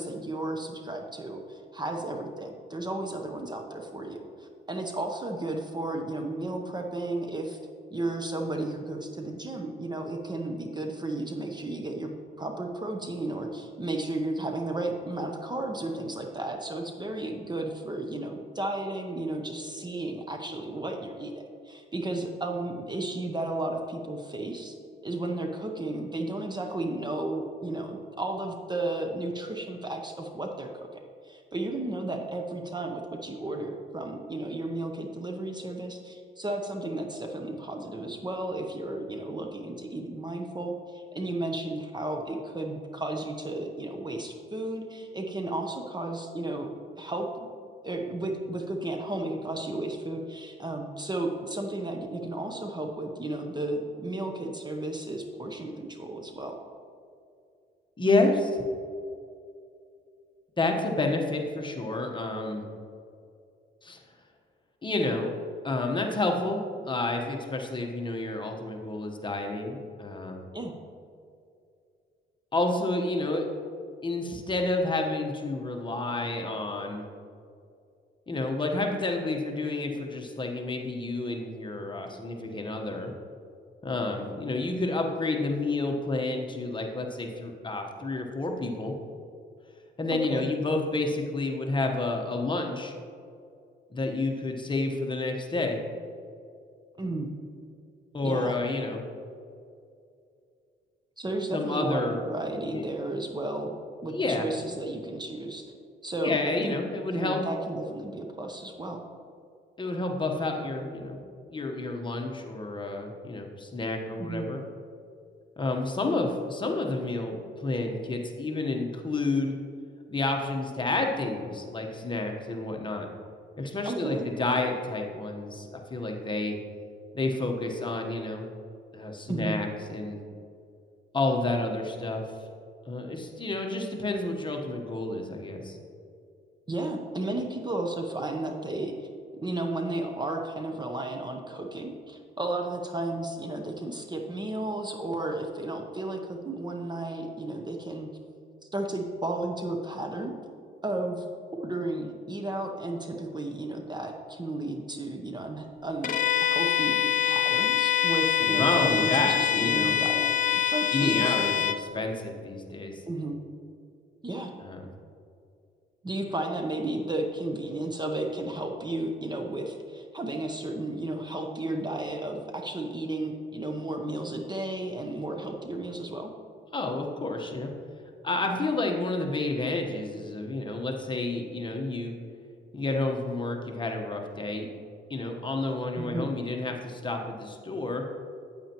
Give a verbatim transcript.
that you're subscribed to has everything. There's always other ones out there for you. And it's also good for, you know, meal prepping. If you're somebody who goes to the gym, you know, it can be good for you to make sure you get your proper protein or make sure you're having the right amount of carbs or things like that. So it's very good for, you know, dieting, you know, just seeing actually what you're eating. Because um issue that a lot of people face is when they're cooking, they don't exactly know, you know, all of the nutrition facts of what they're cooking. But you're gonna know that every time with what you order from, you know, your meal kit delivery service. So that's something that's definitely positive as well if you're, you know, looking into eating mindful. And you mentioned how it could cause you to, you know, waste food. It can also cause, you know, help uh, with with cooking at home. It can cause you to waste food. Um, so something that it can also help with, you know, the meal kit service is portion control as well. Yes, that's a benefit for sure. Um, you know, um, that's helpful. Uh, I think especially if you know your ultimate goal is dieting. Um, Yeah. also, you know, instead of having to rely on, you know, like hypothetically, if you're doing it for just like maybe you and your uh, significant other, um, you know, you could upgrade the meal plan to like let's say th- uh, three or four people. And then, you know, Okay. you both basically would have a, a lunch that you could save for the next day. Mm. Or, Yeah. uh, you know, So there's some definitely a lot of other, variety there as well with the yeah, choices that you can choose. So, yeah, you know, it would you know, help. that can definitely be a plus as well. It would help buff out your, you know, your your lunch or uh, you know, snack or whatever. Hmm. Um, some of some of the meal plan kits even include the options to add things like snacks and whatnot. Especially like Okay. the diet type ones. I feel like they they focus on, you know, uh, Hmm. snacks and all of that other stuff. Uh, it's you know, it just depends what your ultimate goal is, I guess. Yeah, and many people also find that they, you know, when they are kind of reliant on cooking, a lot of the times, you know, they can skip meals, or if they don't feel like cooking one night, you know, they can start to fall into a pattern of ordering eat out, and typically, you know, that can lead to, you know, un- unhealthy patterns with, you know, Not only diets such as that, you eating know, diet fried eating foods. out is expensive these days. Hmm. Yeah. Um, Do you find that maybe the convenience of it can help you, you know, with having a certain, you know, healthier diet of actually eating, you know, more meals a day and more healthier meals as well? oh, of course, you know. I I feel like one of the big advantages is of, you know, let's say, you know, you you get home from work, you've had a rough day, you know, on the on your way home, you Hmm. didn't have to stop at the store.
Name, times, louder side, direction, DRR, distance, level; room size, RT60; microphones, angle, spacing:
voice 1, 0.0-7.6 7.9-12.1 12.4-24.8 25.0-30.9 31.2-46.7 47.0-47.5 47.8-56.6 70.5-70.7 90.1-90.5 97.0-97.3 98.2-98.6 101.2-103.7 104.0-105.7 106.0-106.8 107.1-109.0 114.2-114.5 123.8-124.2 129.3-129.6 136.7-138.9 139.4-148.1 148.7-150.3 150.8-151.3 151.5-161.5 163.1-163.4 164.2-164.5 166.0-176.3 186.0-186.3, right 2 dB, 20° right, 3 dB, 0.8 m, -33 dB
voice 2, 58.0-58.5 60.6-62.6 63.8-64.0 64.8-65.3 65.6-66.6 66.8-70.4 72.5-73.5 74.0-77.1 78.3-83.1 83.8-88.9 90.0-92.9 93.9-95.8 98.1-99.0 101.5-102.2 102.7-102.8 104.1-104.5 106.2-107.4 109.8-111.2 111.5-114.6 115.6-119.5 120.1-123.1 123.6-126.6 127.1-128.5 128.9-130.2 131.1-132.2 132.8-135.8 158.4-160.0 160.9-162.9 164.6-164.8 176.7-177.7 178.2-182.1 182.7-184.7 185.1-188.0, left 2 dB, 25° left, 2 dB, 1.1 m, -30 dB
Bowed string instrument, 156.0-161.8, left 10 dB, 40° left, 0.5 m, -25 dB
8.8 x 8.6 x 3.0 m, 2.4 s
cardioid pair, 90°, 20 cm